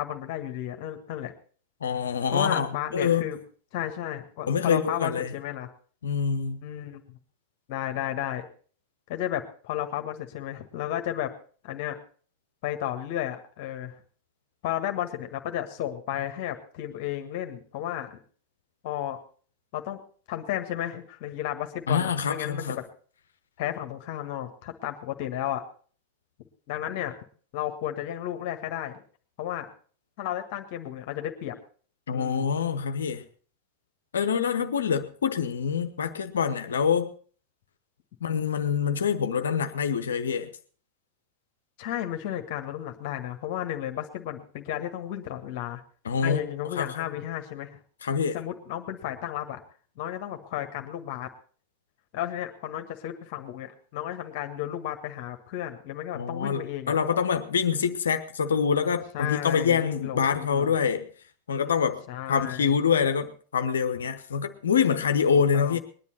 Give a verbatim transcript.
มันไม่ได้อยู่ดีอะนั่นนั่นแหละอ๋เพราะว่าอบาสเอเนี่ยคืออใช่ใช่พอผมไม่เคยพอเราคว้าบอลเสร็จรู้มาก่อนเลยใช่ไหมล่ะอืมอืมได้ได้ได้ก็จะแบบพอเราคว้าบอลเสร็จใช่ไหมเราก็จะแบบอันเนี้ยไปต่อเรื่อยๆอ่ะเออพอเราได้บอลเสร็จเนี่ยเราก็จะส่งไปให้กับทีมตัวเองเล่นเพราะว่าพอเราต้องทำแต้มใช่ไหมในกีฬาบาสเกตบอ่าอลอ่ะไม่ครับครับครับงั้นมันจะแบบแพ้ฝั่งตรงข้ามเนาะถ้าตามปกติแล้วอ่ะดังนั้นเนี่ยเราควรจะแย่งลูกแรกให้ได้เพราะว่าถ้าเราได้ตั้งเกมบุกเนี่ยเราจะได้เปรียบอ๋ออืม ครับพี่เออแล้วแล้วถ้าพูดเหลือพูดถึงบาสเกตบอลเนี่ยแล้วมันมันมันช่วยให้ผมลดน้ำหนักได้อยู่ใช่ไหมพี่ใช่มันช่วยในการลดน้ำหนักได้นะเพราะว่าหนึ่งเลยบาสเกตบอลเป็นกีฬาที่ต้องวิ่งตลอดเวลาอ๋อไอ้อย่างยกตัวอย่างห้าครับครับวีห้าใช่ไหมครับพี่สมมติน้องเป็นฝ่ายตั้งรับอ่ะน้องจะต้องแบบคอยกันลูกบาสแล้วทีเนี้ยพอน้องจะซื้อไปฝั่งบุกเนี่ยน้องก็จะทำการโยนลูกบาสไปหาเพื่อนหรือไม่ก็อ๋อแบบต้องวิ่งไปเองแล้วเราก็ต้องแบบวิ่งซิกแซกสตูแล้วก็ใช่บางทีต้องไปแย่งวิ่งหลบบาสวิ่งหลบเขาด้วยมันก็ต้องแบบใชความคิ้ว่ด้วยแล้วก็ความเร็วอย่างเงี้ยมันก็อุ้ยเหมือนคาร์ดิโอเลยถูกต้อง นะพี่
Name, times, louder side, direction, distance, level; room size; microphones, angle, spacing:
voice 1, 0.0-1.3 2.3-3.4 3.7-5.7 6.6-7.2 7.7-8.4 9.1-11.3 11.6-12.0 12.6-13.9 14.6-18.2 18.8-19.2 19.7-20.0 20.3-22.8 23.6-25.6 26.7-27.2 27.5-29.0 29.4-29.7 30.2-31.6 32.1-32.5 41.8-45.8 46.2-47.8 48.3-49.6 50.0-51.3 52.1-57.0 59.1-60.7 62.1-62.8 65.3-65.8, left 11 dB, 45° left, 1.6 m, -33 dB
voice 2, 1.8-3.3 4.5-5.3 6.0-6.6 21.9-22.8 32.1-33.2 34.1-37.1 38.2-40.5 46.0-46.4 46.8-47.0 48.0-48.4 56.1-61.1 61.5-62.0 62.3-65.8, left 6 dB, 65° left, 1.1 m, -25 dB
20.5 x 10.5 x 4.3 m
figure-of-eight pair, 90°, 0 cm